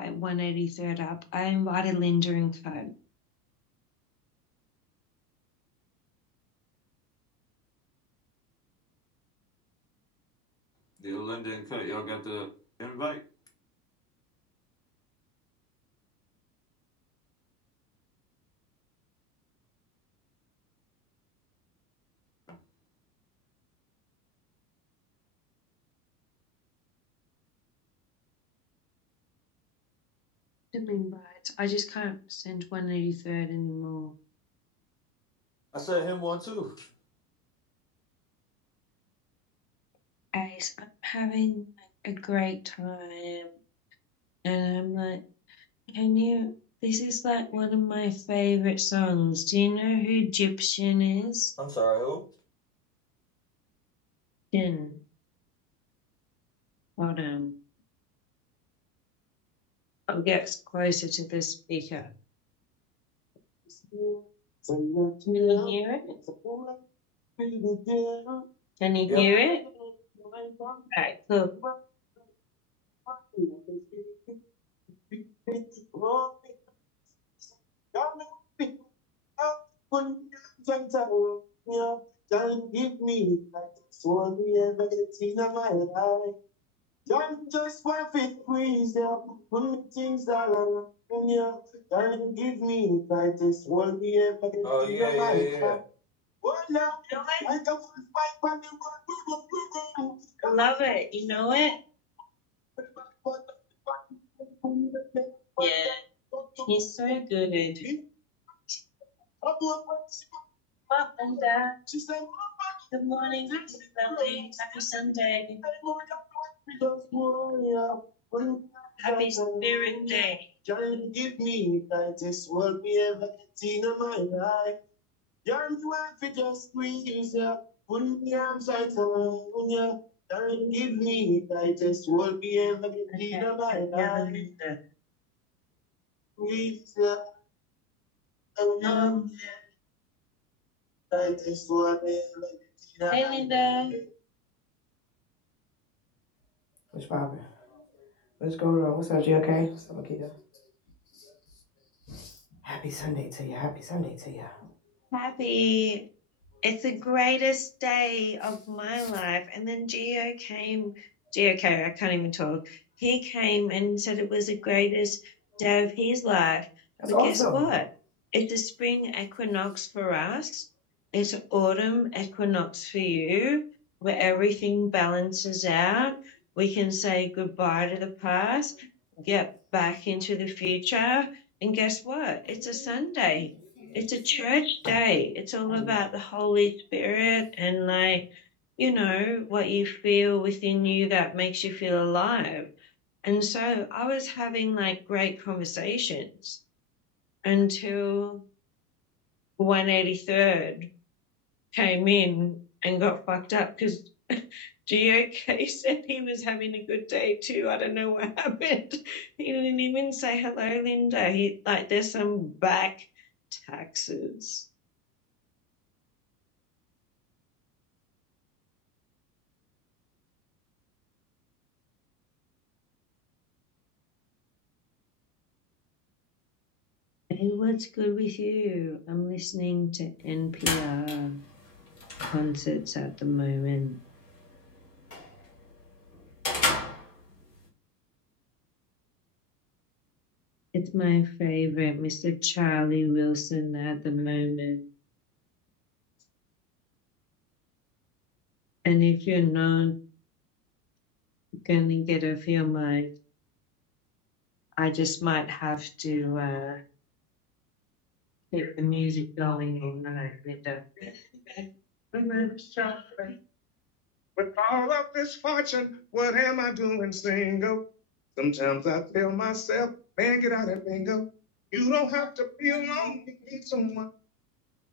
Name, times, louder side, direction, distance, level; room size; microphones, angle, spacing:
voice 1, 0.0-2.9 30.7-34.1 40.3-40.7 41.0-41.7 42.0-43.5 44.4-45.2 45.9-46.5 46.8-51.5 54.5-55.0 57.0-57.5 60.1-62.1 63.9-64.2 64.6-66.2 66.4-66.7 67.4-68.4 68.8-69.9 70.3-71.8 73.1-74.4 75.1-75.6 75.9-76.3 77.9-78.8 79.4-79.6 79.9-80.4 80.7-81.4 81.7-82.0 82.3-83.7 84.0-86.3 87.1-91.6 91.9-95.8 96.4-100.1 100.4-101.8 102.8-103.4 103.9-104.0 104.4-105.3 105.6-106.0 106.3-108.0 108.7-108.8 109.4-110.4 110.9-118.0 118.3-120.4 120.7-123.3 123.6-124.8 125.5-127.6 127.9-130.0 130.3-134.8 136.4-137.3 138.6-139.6 141.1-142.6 143.0-144.1 155.1-156.1 156.6-161.1 161.3-165.3 165.6-166.7 167.2-167.8 168.3-170.6 171.1-173.6 174.0-176.2 176.6-178.9 179.3-179.5 179.7-181.3 181.6-183.5 183.9-188.4 188.8-192.7 193.2-196.6 197.4-198.4 199.6-200.9 201.7-202.6 202.8-204.0 204.3-212.9 213.6-214.6 227.4-231.4 232.2-234.0 240.7-244.9 248.8-250.0 251.7-253.1 254.8-256.8 258.5-261.7 262.1-263.4 264.4-267.8 268.4-269.9 270.2-271.2 271.7-274.1, left 5 dB, 25° left, 0.4 m, -28 dB
voice 2, 11.0-12.5 12.8-13.2 22.5-22.6 35.7-36.9 51.6-52.2 69.1-69.2 94.6-95.8, equal, 10° left, 0.8 m, -30 dB
voice 3, 146.9-147.8 148.4-150.3 151.1-151.3 152.1-152.4 152.6-154.7 159.0-159.1 167.0-167.7 182.5-183.0 183.8-184.0 184.4-184.5 184.8-184.9 185.7-186.0, left 4 dB, 55° left, 1.5 m, -29 dB
sound 1, 230.2-237.7, left 2 dB, 80° left, 1.3 m, -35 dB
4.0 x 2.3 x 2.5 m
figure-of-eight pair, 80°, 48 cm